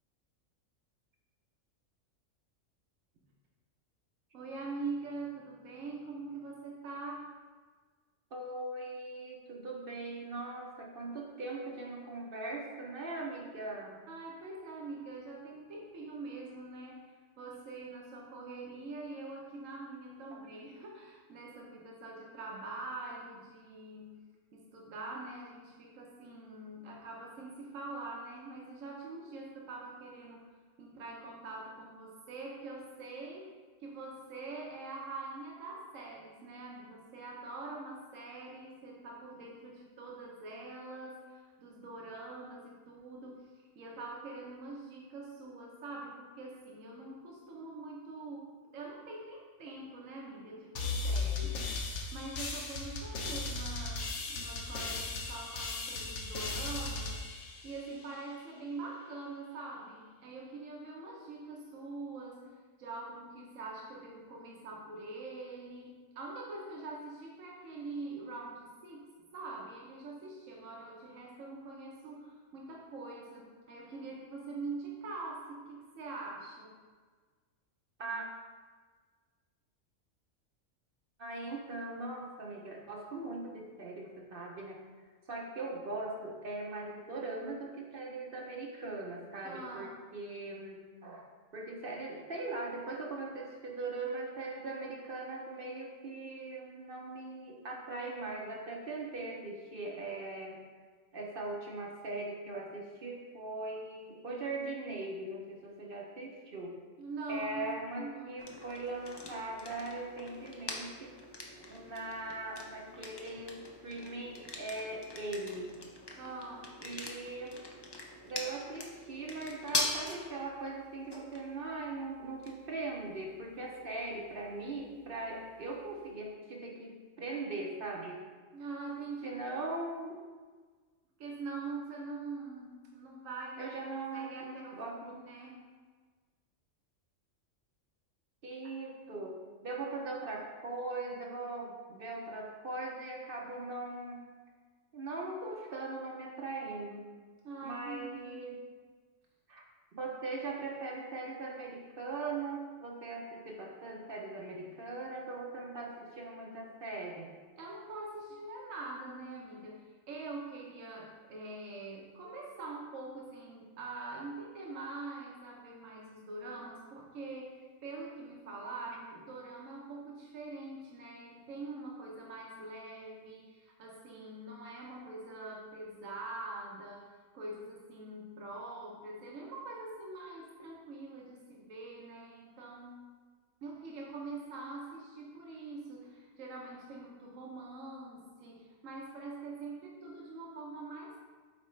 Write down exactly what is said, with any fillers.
Oi, amiga, tudo bem? Como que você tá? Oi, tudo bem? Nossa, quanto tempo que a gente não conversa, né, amiga? Ai, pois é, amiga, já tem um tempinho mesmo, né? Você na sua correria e eu aqui na minha também. Nessa vida só de trabalho, de estudar, né? A gente fica assim, acaba sem se falar, né? Mas já tinha uns dias que eu tava querendo entrar em contato com você, porque eu sei que você é a rainha das séries, né, amiga? Você adora uma série, você tá por dentro de todas elas, dos doramas e tudo. E eu tava querendo umas dicas suas, sabe? Porque assim, eu não costumo muito. Eu não tenho nem tempo, né, amiga, de ver série. Mas eu tô vendo tanto nas, nas colegas falando sobre os doramas. E assim, parece ser bem bacana, sabe? Aí eu queria ver umas dicas suas, de algo que você acha que eu devo começar por ele. A única coisa que eu já assisti foi aquele Round Six, sabe? Ele eu já assisti, agora de resto eu não conheço muita coisa. Aí eu queria que você me indicasse, o que que você acha? Ah, ah, então, nossa, amiga, gosto muito de série, você sabe, né? Só que eu gosto é mais de dorama do que séries americanas, sabe? Ah, Porque, porque série, sei lá, depois que eu comecei a assistir dorama, séries americanas meio que não me atrai mais. Até tentei assistir é, essa última série que eu assisti foi O Jardineiro, não sei se você já assistiu. não, É uma não. que foi lançada recentemente na, naquele streaming é, M. Ah, E daí eu assisti, mas dá, sabe aquela coisa assim que você ai, não, não te prende, porque a série, pra mim, pra eu conseguir assistir, tem que prender, sabe? ah, entendi. Senão, Porque senão você não, não vai, eu já não consegue ir não até o fim, gosto. né? Isso. Eu vou fazer outra coisa, eu vou ver outras coisas e acabo não, não, não gostando, não me atraindo. Ah, entendi. Mas você já prefere séries americanas? Você assiste bastante séries americanas ou você não está assistindo muita série? Eu não tô assistindo a nada, né, amiga? Eu queria é, começar um pouco, assim, a entender mais, a ver mais os doramas, porque, pelo que me falaram, o dorama é um pouco diferente, né? Ele tem uma coisa mais leve, assim, não é uma coisa pesada, coisas assim próprias. Ele é uma coisa assim mais tranquila de se ver, né? Então, eu queria começar a assistir por isso. Geralmente tem muito romance, mas parece que é sempre tudo de uma forma mais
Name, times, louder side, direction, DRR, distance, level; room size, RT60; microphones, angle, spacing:
voice 1, 4.3-7.3 14.1-24.2 24.5-30.4 30.8-62.5 62.8-76.8 89.4-90.0 107.0-108.4 116.2-116.7 128.5-129.4 131.2-133.7 134.1-134.8 135.1-135.7 138.6-138.7 147.4-148.4 157.6-177.1 177.3-183.1 183.6-191.2, right 3 dB, 75° right, -2 dB, 1.2 m, -44 dB
voice 2, 8.3-14.0 78.0-78.2 81.2-84.8 85.3-91.3 91.5-100.6 101.1-106.8 107.3-111.1 111.7-115.7 116.8-117.6 118.2-128.2 129.2-130.2 133.6-135.2 138.4-144.2 144.9-147.0 147.6-148.6 149.5-149.6 149.9-157.3, right 2 dB, 50° right, -1 dB, 0.8 m, -40 dB
sound 1, 50.8-58.3, left 3 dB, 65° left, 1.1 m, -37 dB
sound 2, 108.4-126.1, left 2 dB, 30° left, 0.5 m, -43 dB
8.2 x 4.3 x 3.2 m, 1.5 s
omnidirectional pair, 1.3 m